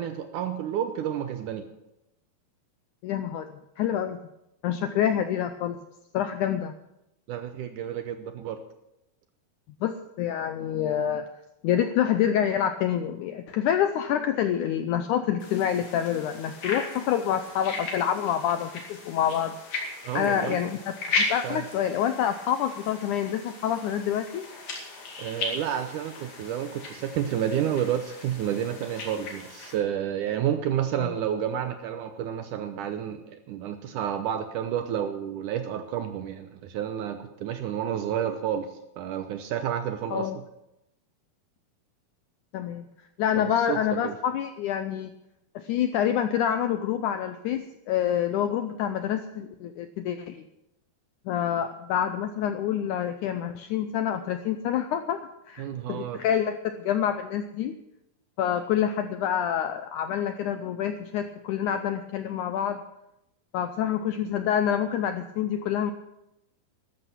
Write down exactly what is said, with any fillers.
هتوقعهم كلهم كده هم كسبانين. يا نهاري حلوة أوي، أنا مش فاكراها دي لا خالص، بس بصراحة جامدة. اللعبة دي كانت جميلة جدا برضه. بص يعني آه، يا ريت الواحد يرجع يلعب تاني، كفاية بس حركة ال- النشاط الاجتماعي اللي بتعمله ده، إنك تروح تخرج مع أصحابك أو تلعبوا مع بعض أو تتفقوا مع بعض. اه أنا والله. يعني هسألك فعلا. سؤال، هو أنت أصحابك بتوع زمان لسه أصحابك لغاية دلوقتي؟ آه لا، علشان انا كنت زمان كنت ساكن في مدينة، ودلوقتي ساكن في مدينة تانية خالص. بس آه يعني ممكن مثلا لو جمعنا كلام او كده مثلا بعدين نتصل على بعض الكلام دوت لو لقيت ارقامهم، يعني علشان انا كنت ماشي من وانا صغير خالص، فما كانش ساعتها معايا تليفون اصلا. اه تمام. لا انا بقى انا فبالصدفة بقى كده. اصحابي يعني في تقريبا كده عملوا جروب على الفيس، آه، اللي هو جروب بتاع مدرسة الابتدائي. فبعد مثلا نقول كام عشرين سنة او ثلاثين سنة يا نهار. تخيل انك تتجمع بالناس دي. فكل حد بقى عملنا كده جروبات وشات وكلنا قعدنا نتكلم مع بعض. فبصراحة ما كنتش مصدقة ان انا ممكن بعد السنين دي كلها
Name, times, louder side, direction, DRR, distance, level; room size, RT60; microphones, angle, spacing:
voice 1, 0.0-1.7 7.3-8.6 20.0-20.6 21.4-21.6 25.2-40.3 43.4-43.8 44.0-44.2 55.6-56.2, right 9 dB, 75° right, 8 dB, 2.0 m, -30 dB
voice 2, 3.0-4.2 4.6-5.8 6.1-6.7 9.8-11.3 11.6-19.6 20.1-24.5 31.0-31.2 40.1-40.4 42.5-42.9 43.2-45.1 45.6-50.4 51.3-55.2 55.5-57.8 58.4-62.8 63.5-65.9, left 9 dB, 80° left, 9 dB, 1.8 m, -27 dB
sound 1, 15.4-29.8, left 3 dB, 50° left, 3.5 m, -36 dB
13.5 x 12.0 x 6.1 m, 0.86 s
omnidirectional pair, 4.3 m